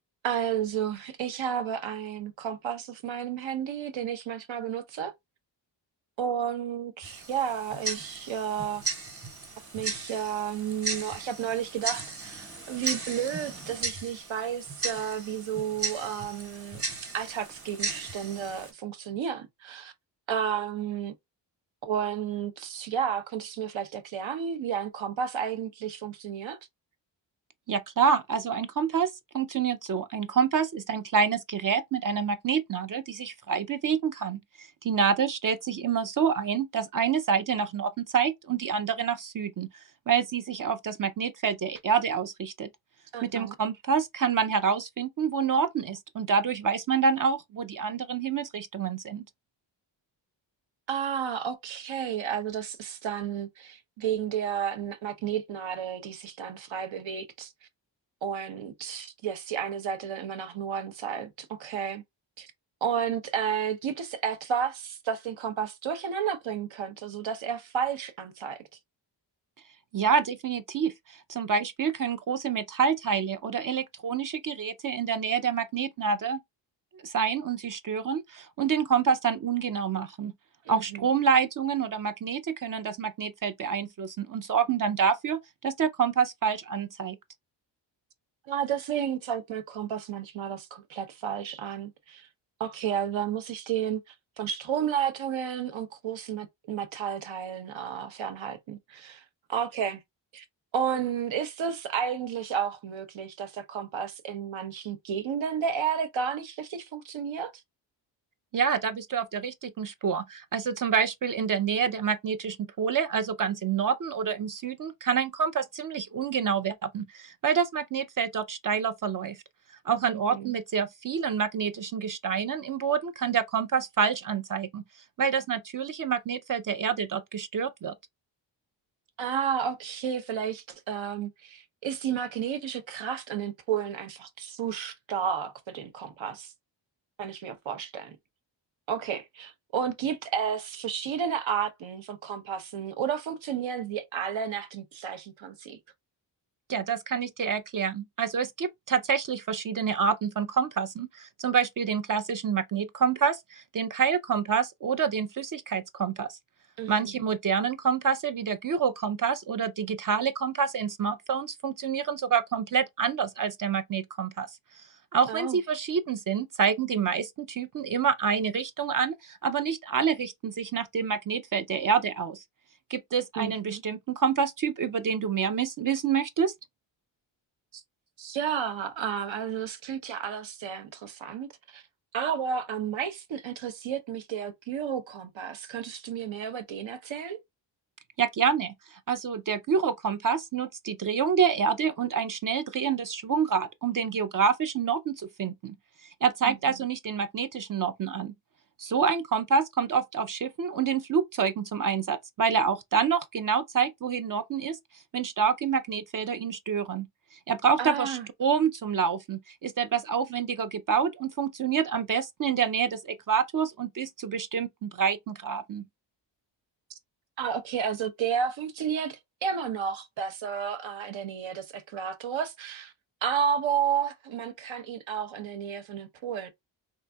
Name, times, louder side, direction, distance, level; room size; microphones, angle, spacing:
voice 1, 0.2-5.1 6.2-8.8 9.7-19.9 20.3-21.1 21.8-26.6 43.1-43.5 50.9-57.5 58.2-62.0 62.4-62.5 62.8-68.6 80.7-81.1 88.5-92.3 92.6-99.2 99.5-100.0 100.3-100.4 100.7-107.5 120.1-120.5 129.2-136.5 137.2-138.2 138.9-145.8 156.8-157.1 165.3-165.6 173.4-173.8 177.7-177.8 178.2-181.8 182.1-187.4 196.4-196.8 207.8-208.3 217.4-222.9 223.2-226.5, right 8 dB, 80° right, 0.9 m, -32 dB
Tick-tock, 7.0-18.7, right 3 dB, 30° right, 1.1 m, -36 dB
voice 2, 27.7-39.7 40.1-42.7 43.2-49.2 69.9-76.4 76.9-80.3 80.7-87.2 108.5-119.4 119.8-124.8 125.2-127.9 146.7-156.4 156.9-164.8 165.1-172.4 172.9-176.5 188.2-195.7 196.2-198.3 198.8-204.8 205.1-207.1 207.5-215.8, right 6 dB, 45° right, 0.4 m, -27 dB
3.8 x 2.6 x 2.2 m
cardioid pair, 80°, 46 cm